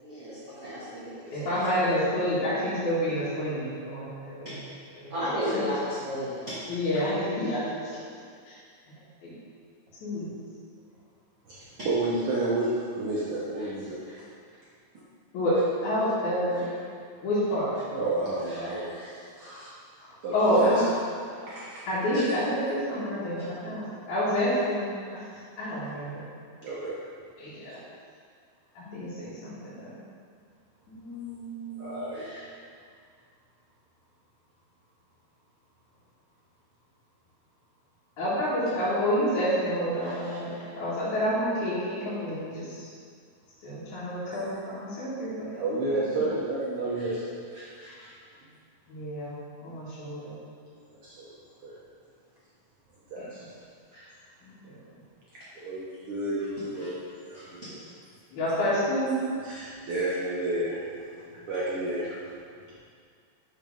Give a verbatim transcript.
If I had a split, I can still be a slinging for I don't even know how to spell it. Yeah, yeah. Two weeks. What were you saying? Which you missed that? What you said? What? How? Uh, which part? Oh, I don't know. I was. Oh, I, I did. I did say something like that. I know. I was asking. I don't remember. Okay. Yeah, I did say something though. Mm. All right. I probably. I, well, you was asking what um. I was that I'm okay. Can't complain. Just still trying to recover from my surgery, but. Oh yeah, surgery. I didn't know you had surgery. Yeah, on my shoulder. My shoulder. Okay. Gotcha. Well, it's good. You know, that's good. Y'all start school? Definitely back in there.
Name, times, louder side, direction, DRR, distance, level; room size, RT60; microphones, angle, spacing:
voice 1, 0.0-1.6 5.1-6.4 6.9-7.1 13.6-13.7 14.1-14.2 16.5-16.6 18.4-19.1 22.1-22.2 27.7-27.8 32.1-32.5 40.0-40.7 46.9-47.0 47.5-48.1 53.9-54.1 56.7-56.9 57.3-57.5, equal, 35° right, -12 dB, 1.3 m, -36 dB
voice 2, 1.3-4.5 5.2-5.3 6.7-7.9 8.4-8.6 9.2-9.3 10.0-10.3 15.3-15.5 15.8-16.8 17.2-17.8 20.0-21.0 21.9-25.2 25.6-26.2 27.4-27.8 28.7-30.0 30.9-32.0 38.2-42.9 43.6-45.6 45.9-46.2 48.9-50.3 53.2-53.3 54.4-54.8 58.3-59.1, equal, 75° left, -12 dB, 3.0 m, -29 dB
voice 3, 11.5-14.0 17.9-19.7 20.2-20.9 21.5-21.8 26.6-27.0 31.8-32.3 44.3-44.4 45.6-47.2 51.0-51.3 51.6-51.7 53.1-53.4 55.5-57.7 59.1-60.8 61.3-62.1, right 2 dB, 65° right, -8 dB, 1.5 m, -31 dB
5.9 x 5.3 x 5.1 m, 2.2 s
omnidirectional pair, 3.5 m